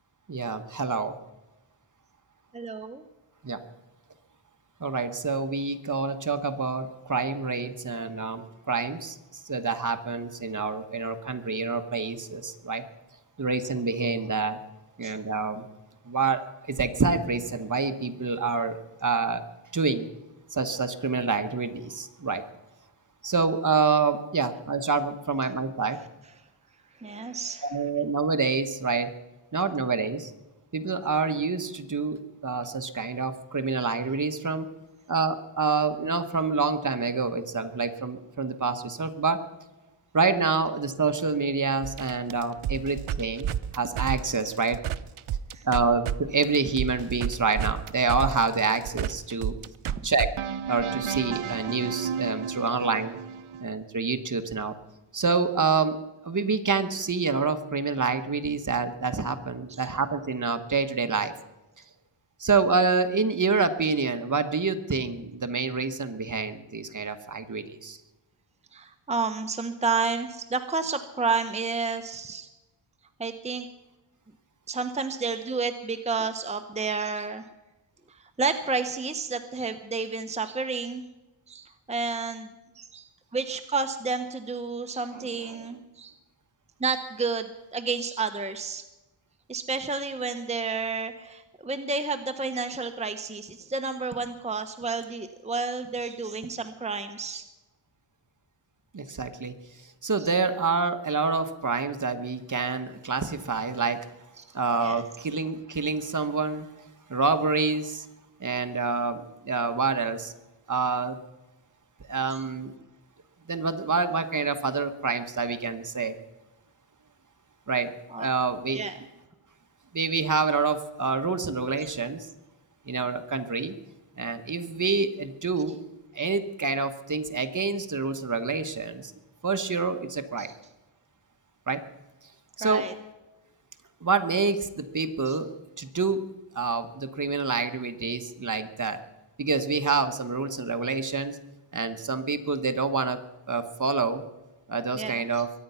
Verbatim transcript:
Yeah, hello. Hello. Yeah. All right. So we gonna talk about crime rates and um, crimes so that happens in our in our country, in our places, right? The reason behind that, and um, what is the exact reason why people are uh, doing such such criminal activities, right? So uh, yeah, I'll start from my, my side. Yes. Uh, nowadays, right? Not nowadays. People are used to do uh, such kind of criminal activities from uh, uh, you know from long time ago itself, like from from the past itself. But right now, the social medias and uh, everything has access, right? Uh, to every human beings right now. They all have the access to check or to see uh, news um, through online and through YouTube's and all. So um, we, we can see a lot of criminal activities that that's happened that happens in our day-to-day life. So uh, in your opinion, what do you think the main reason behind these kind of activities? Um, sometimes the cause of crime is, I think, sometimes they'll do it because of their life crises that have they've been suffering, and which caused them to do something not good against others. Especially when they're when they have the financial crisis, it's the number one cause while the while they're doing some crimes. Exactly. So there are a lot of crimes that we can classify, like uh, Yes. killing, killing someone, robberies, and uh, uh, what else? Uh, um, then what, what? What kind of other crimes that we can say? Right. Uh, Uh, yeah. we we, we have a lot of uh, rules and regulations in our country, and if we do any kind of things against the rules and regulations, for sure it's a crime, right? Right. So what makes the people to do uh, the criminal activities like that? Because we have some rules and regulations, and some people they don't want to uh, follow uh, those kind of Yes.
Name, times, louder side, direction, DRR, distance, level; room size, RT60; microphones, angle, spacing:
voice 1, 0.3-1.2 3.4-3.6 4.8-9.2 9.4-12.8 13.4-14.6 15.0-15.7 16.1-16.4 16.7-19.5 19.7-20.1 20.5-22.4 23.2-26.0 27.7-29.1 29.5-30.3 30.7-34.7 35.1-39.4 40.1-44.8 45.6-49.5 50.0-50.3 50.7-53.2 53.6-54.8 55.1-56.0 56.2-61.3 62.4-68.0 85.1-85.7 98.9-99.6 100.0-104.1 104.5-106.7 107.1-108.1 108.4-110.3 110.7-111.2 112.1-112.7 113.5-116.1 117.7-118.8 119.9-122.3 122.9-123.7 124.2-125.8 126.1-129.1 129.4-130.5 131.7-131.8 132.6-132.8 134.0-136.3 136.5-139.0 139.4-141.4 141.7-143.2 143.5-144.2 144.7-145.5, right 4 dB, 35° right, 9 dB, 1.3 m, -27 dB
voice 2, 2.5-3.0 15.0-15.1 27.0-27.7 45.5-45.7 52.7-52.8 59.8-59.9 68.7-72.5 73.2-73.7 74.7-77.5 78.1-81.1 81.5-86.1 86.8-88.8 89.5-97.4 100.2-100.3 104.4-104.5 104.8-105.0 112.3-112.4 118.1-118.3 118.7-118.9 121.8-121.9 130.4-130.5 132.6-132.9 135.2-135.4 144.9-145.4, right 4 dB, 15° right, 8 dB, 1.0 m, -31 dB
sound 1, 41.8-46.2 46.4-53.6, right 9 dB, 75° right, 0.7 m, -31 dB
23.0 x 9.4 x 5.7 m, 1.0 s
cardioid pair, 75°, 50 cm